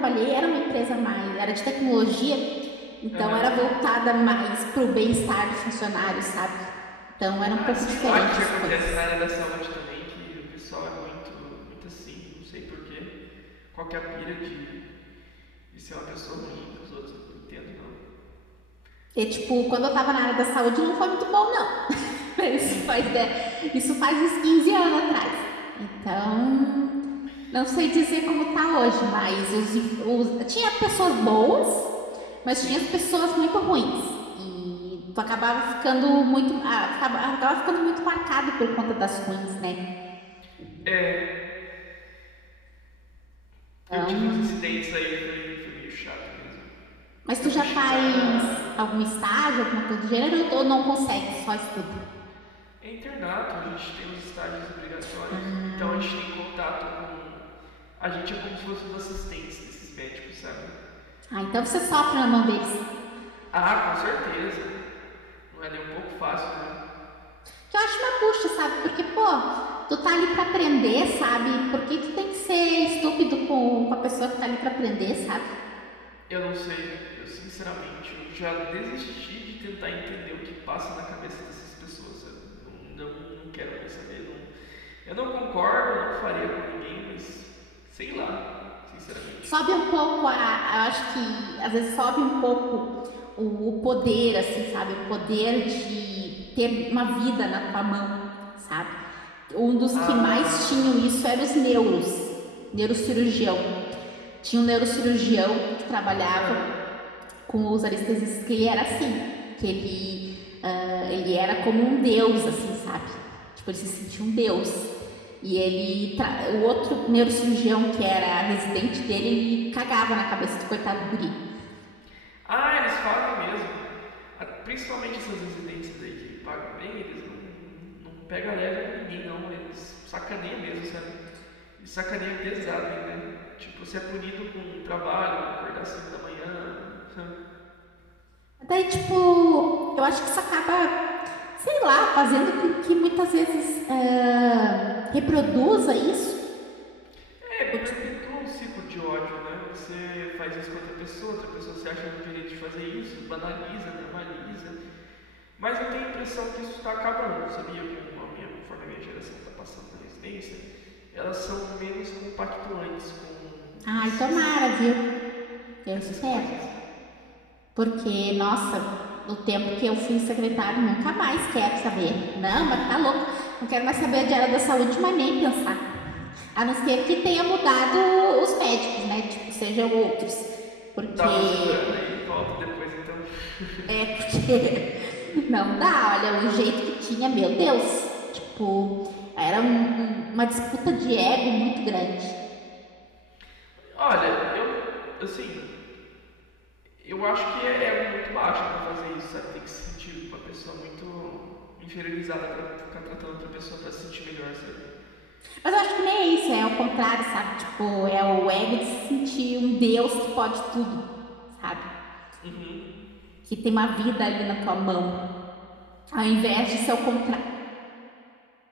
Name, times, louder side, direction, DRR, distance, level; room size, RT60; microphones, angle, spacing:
voice 1, 0.0-2.5 2.7-6.5 7.2-8.3 19.1-25.3 25.7-27.0 27.5-31.8 32.1-33.9 34.3-39.8 40.6-40.9 43.9-44.5 47.3-48.4 48.8-51.9 55.0-56.1 61.3-62.7 63.2-63.3 67.5-75.4 89.1-98.1 98.7-102.2 102.7-103.7 103.9-105.6 105.9-106.4 107.5-109.2 109.6-113.1 113.7-114.8 115.0-121.3 138.6-139.7 140.0-141.0 141.3-144.8 145.1-146.3 163.8-165.0 165.9-166.4 167.8-168.9 169.2-180.7 181.0-181.8 183.9-188.0 188.6-192.3 205.4-207.5 207.8-211.0 211.6-211.8 213.6-215.1 216.1-217.4, right 1 dB, 15° right, -1 dB, 1.8 m, -24 dB
voice 2, 3.1-3.5 7.2-13.1 13.7-14.8 15.7-18.0 22.7-23.1 27.3-27.9 32.5-32.8 40.4-40.5 40.9-41.3 42.2-42.3 43.9-46.7 47.4-48.8 52.8-60.7 63.5-64.8 65.2-66.8 76.3-87.5 87.9-88.4 88.9-89.5 99.9-100.9 106.3-106.6 122.1-131.5 131.8-133.3 133.6-137.3 147.2-164.6 165.9-166.7 170.5-170.8 172.4-172.9 181.0-184.0 185.3-185.4 193.4-194.8 195.2-195.7 197.0-201.5 201.8-202.7 202.9-204.8 212.4-213.1, left 2 dB, 55° left, -2 dB, 4.4 m, -31 dB
23.0 x 19.5 x 2.2 m, 2.6 s
cardioid pair, 90°, 30 cm